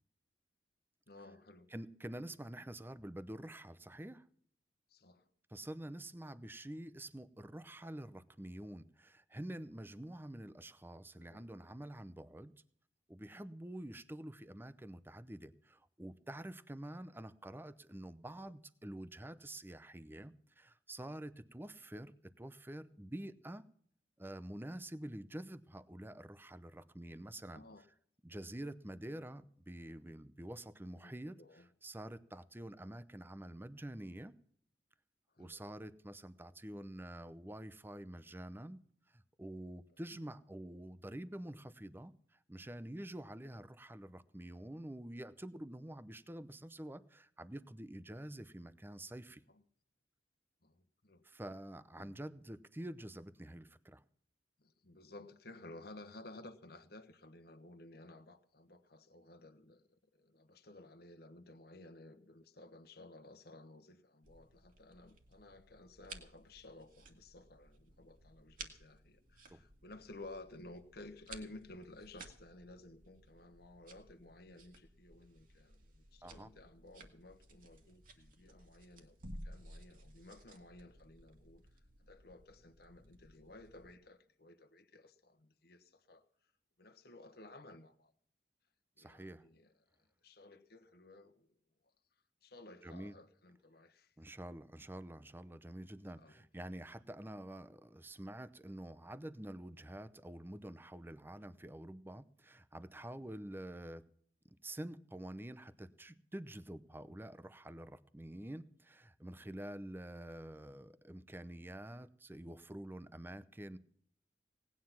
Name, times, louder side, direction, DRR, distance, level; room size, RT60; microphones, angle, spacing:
voice 1, 1.1-1.7 4.9-5.3 11.2-11.5 18.4-18.5 27.5-27.8 31.0-31.7 35.3-35.6 40.0-40.2 49.5-49.6 50.6-51.2 52.0-52.2 54.6-86.5 86.8-88.1 89.0-91.5 92.4-94.1 96.2-96.4 103.2-103.3, left 2 dB, 55° left, 8 dB, 1.2 m, -55 dB
voice 2, 1.7-4.2 5.5-12.5 13.1-23.6 24.2-27.6 28.2-34.3 35.4-38.8 39.1-49.4 51.2-54.0 69.5-69.6 76.2-76.5 89.0-89.4 92.8-93.1 94.2-104.0 104.4-113.8, right 1 dB, 10° right, 14 dB, 0.6 m, -48 dB
sound 1, 64.2-83.9, right 2 dB, 50° right, 1.9 m, -56 dB
18.0 x 9.6 x 5.9 m, 0.62 s
head